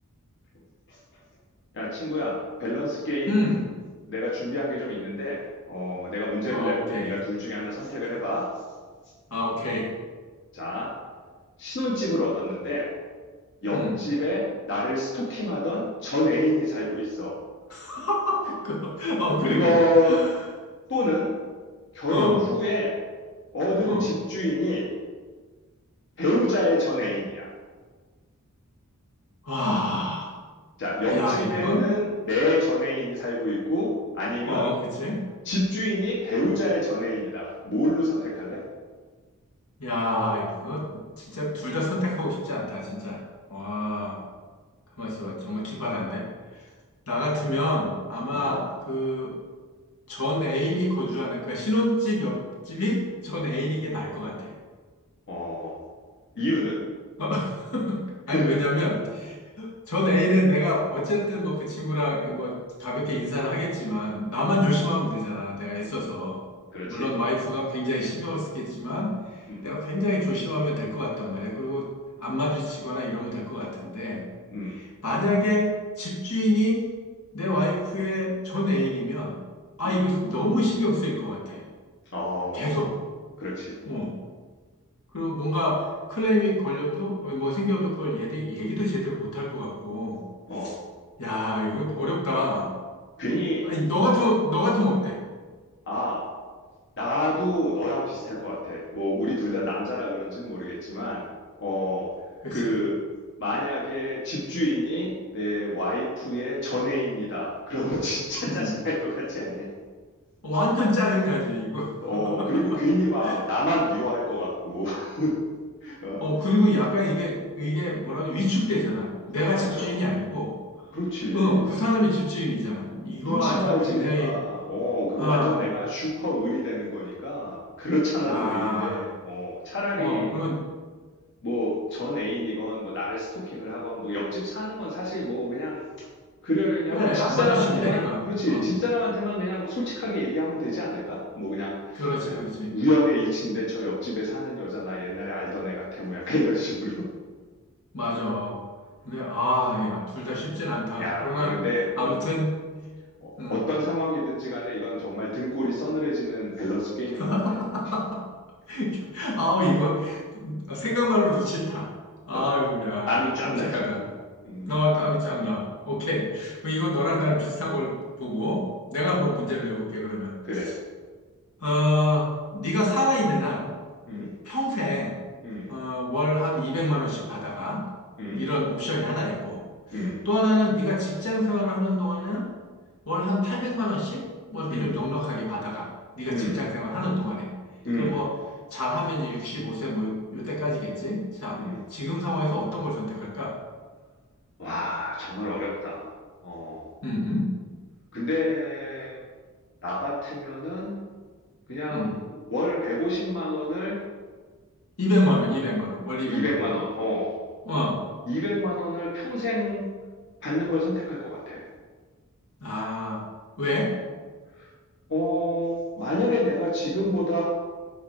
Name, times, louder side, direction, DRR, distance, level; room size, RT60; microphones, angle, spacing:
voice 1, 1.7-3.5 4.1-5.4 5.7-8.5 10.5-10.9 11.6-12.9 13.6-17.4 19.4-20.2 20.9-21.3 21.9-23.0 23.5-24.9 26.2-27.5 30.8-34.7 35.4-38.6 48.3-48.6 55.3-55.8 56.3-56.8 58.3-58.6 66.7-67.1 69.5-69.7 74.5-74.8 79.8-80.0 82.1-82.7 83.4-83.8 90.5-90.7 93.2-93.6 95.9-96.2 97.0-101.2 101.6-102.1 102.5-102.9 103.4-109.7 112.0-115.3 115.8-116.2 119.5-119.9 120.9-121.6 123.2-130.3 131.4-135.8 136.4-142.4 142.7-147.1 151.0-152.1 153.2-157.4 162.3-162.5 163.1-164.1 164.4-164.7 169.0-169.2 170.4-170.7 174.1-174.3 175.4-175.7 178.2-178.4 179.9-180.2 184.7-184.9 186.3-186.6 187.8-188.1 191.6-191.8 194.6-196.1 196.4-196.9 198.1-199.2 199.8-200.9 201.7-204.0 206.2-207.3 208.3-209.8 210.4-211.6 214.6-214.7 215.1-217.5, left 1 dB, 55° left, -5 dB, 1.3 m, -27 dB
voice 2, 3.3-3.6 6.5-7.2 9.3-9.9 13.7-14.0 17.7-19.8 20.1-20.3 22.1-22.4 23.8-24.1 29.4-30.4 31.1-31.9 34.5-35.2 39.8-40.9 41.2-43.2 43.5-44.2 45.0-46.3 47.1-49.4 50.1-52.4 52.7-54.5 57.2-58.0 58.3-66.4 66.9-69.1 69.6-71.9 72.2-74.2 74.7-76.8 77.3-79.4 79.8-81.7 82.5-82.9 83.9-84.1 85.1-90.2 90.6-90.7 91.2-92.7 93.3-95.2 102.4-102.6 108.4-108.7 110.4-111.9 112.4-112.8 113.2-113.4 116.2-120.5 121.2-124.4 125.2-125.7 128.2-129.1 130.0-130.6 136.9-138.2 138.5-138.7 141.9-142.7 147.9-148.6 149.0-151.6 152.0-152.6 153.4-153.6 157.2-158.2 158.7-161.9 162.3-164.0 164.7-168.6 168.9-170.3 171.6-173.7 174.4-175.2 175.7-177.8 178.4-179.6 180.3-182.5 183.1-184.2 184.5-185.9 186.2-187.5 188.0-188.3 188.7-191.6 191.9-193.6 197.0-197.5 201.9-202.1 205.0-206.6 207.7-208.0 212.6-213.2 213.6-213.9, left 1 dB, 80° left, -3 dB, 1.9 m, -26 dB
7.0 x 4.5 x 4.8 m, 1.4 s
head